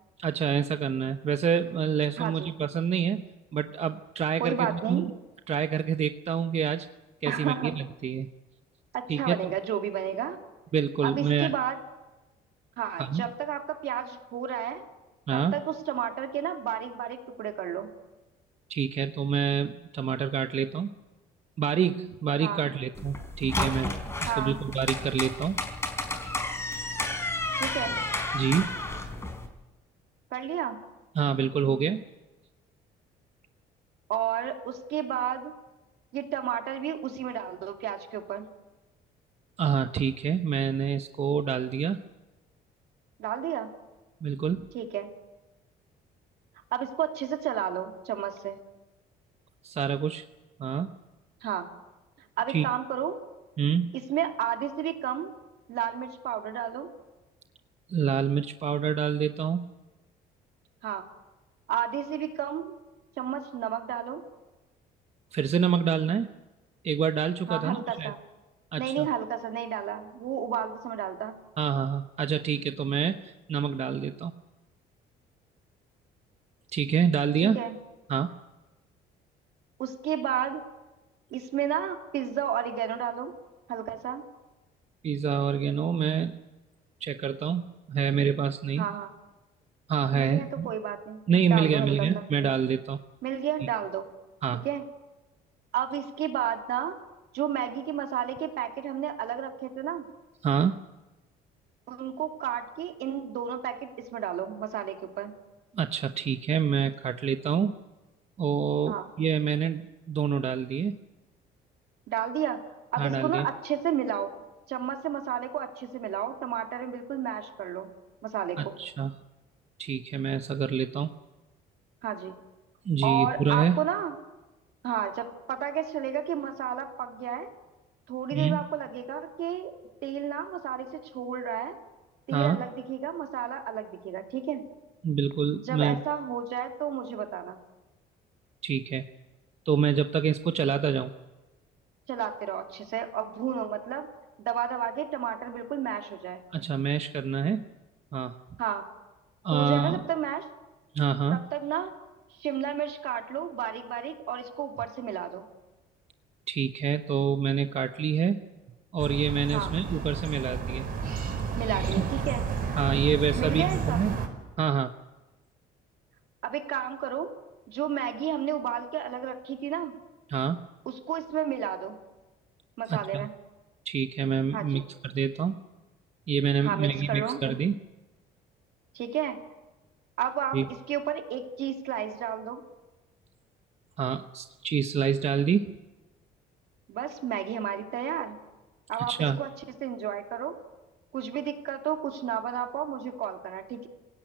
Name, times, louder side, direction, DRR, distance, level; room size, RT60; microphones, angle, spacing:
voice 1, 0.2-3.2 3.5-5.1 5.5-6.9 7.2-8.3 9.1-9.4 10.7-11.5 13.0-13.3 15.3-15.6 18.7-20.9 21.6-23.9 24.2-25.6 28.3-28.7 31.1-32.0 39.6-42.0 44.2-44.7 49.6-50.3 50.6-50.9 52.5-52.7 53.6-53.9 57.9-59.6 65.3-66.3 66.8-68.1 68.7-69.1 71.6-74.3 76.7-77.6 78.1-78.3 85.0-86.4 87.0-88.9 89.9-90.7 91.3-93.0 94.4-94.7 100.4-100.8 105.7-107.8 108.4-111.0 113.0-113.5 118.6-119.1 119.8-121.1 122.9-123.8 128.3-128.6 132.3-132.6 135.0-136.0 138.6-139.0 139.7-141.1 146.5-147.7 148.1-148.4 149.4-150.0 150.9-151.4 156.5-158.4 158.9-160.9 161.1-161.3 162.0-162.1 162.8-164.1 164.6-164.9 170.3-170.6 172.9-173.3 173.9-175.6 176.3-177.8 180.5-180.7 184.0-185.7 189.1-189.4, right 7 dB, 40° right, 8 dB, 1.0 m, -27 dB
voice 2, 2.2-2.5 4.4-5.1 7.3-7.7 8.9-10.4 11.0-11.8 12.8-14.8 15.3-17.9 22.4-22.6 24.3-24.6 27.6-28.0 30.3-30.8 34.1-35.5 36.1-38.5 43.2-43.7 44.7-45.1 46.7-48.6 51.4-51.7 52.4-53.2 53.9-55.3 55.7-56.9 60.8-61.1 61.7-62.8 63.2-64.2 67.5-68.2 68.8-71.4 77.4-77.7 79.8-80.6 81.3-83.3 83.7-84.2 88.8-89.1 90.1-91.2 91.5-92.3 93.2-94.1 94.6-94.8 95.7-96.9 97.3-100.0 101.9-105.3 108.9-109.1 112.1-112.6 112.9-114.3 114.7-117.9 118.2-118.8 122.0-122.4 123.0-124.2 124.8-127.5 128.1-129.7 130.0-131.8 132.3-134.6 135.6-137.6 142.1-144.1 144.4-146.4 148.6-148.8 149.5-150.4 151.3-151.9 152.4-155.5 159.5-159.7 161.6-162.4 163.3-164.1 166.4-167.3 167.7-169.9 170.9-172.0 172.8-173.3 174.5-174.8 176.6-177.4 178.9-179.4 180.2-180.6 180.9-182.6 186.9-188.4 188.9-189.5 189.8-190.6 191.1-193.9, right 10 dB, 75° right, 4 dB, 2.7 m, -31 dB
sound 1, 23.0-29.5, left 2 dB, 15° left, 5.0 m, -32 dB
sound 2, 159.0-164.3, right 6 dB, 55° right, 5.2 m, -31 dB
25.5 x 17.5 x 9.5 m, 1.1 s
cardioid pair, 110°, 17 cm